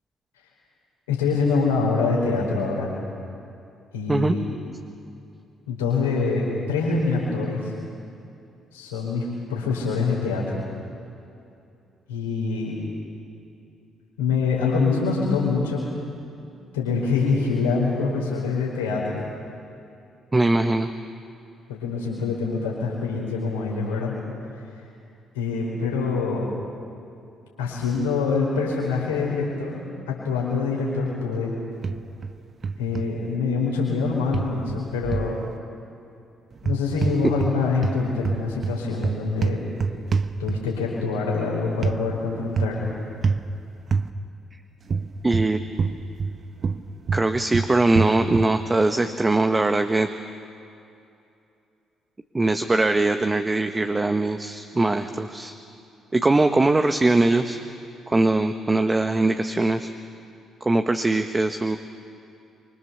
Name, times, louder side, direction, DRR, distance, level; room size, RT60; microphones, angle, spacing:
voice 1, 1.1-2.9 3.9-4.4 5.7-7.7 8.7-10.6 12.1-12.8 14.2-15.9 16.7-19.2 21.7-24.1 25.3-26.5 27.6-31.5 32.8-35.3 36.6-39.6 40.4-42.9, left 4 dB, 85° left, -4 dB, 4.7 m, -25 dB
voice 2, 20.3-20.9 45.2-45.6 47.1-50.1 52.3-55.5 56.1-57.6 58.1-59.9 60.6-61.8, right 2 dB, 25° right, 7 dB, 1.3 m, -21 dB
sound 1, 31.8-32.3 32.6-33.1 34.3-35.3 36.6-37.6 37.8-40.8 41.8-42.0 42.5-42.8 43.2-43.5 43.9-44.1 44.9-46.4 46.6-48.5, right 5 dB, 45° right, 1.0 m, -25 dB
26.0 x 24.5 x 7.1 m, 2.6 s
hypercardioid pair, 45°, 0 cm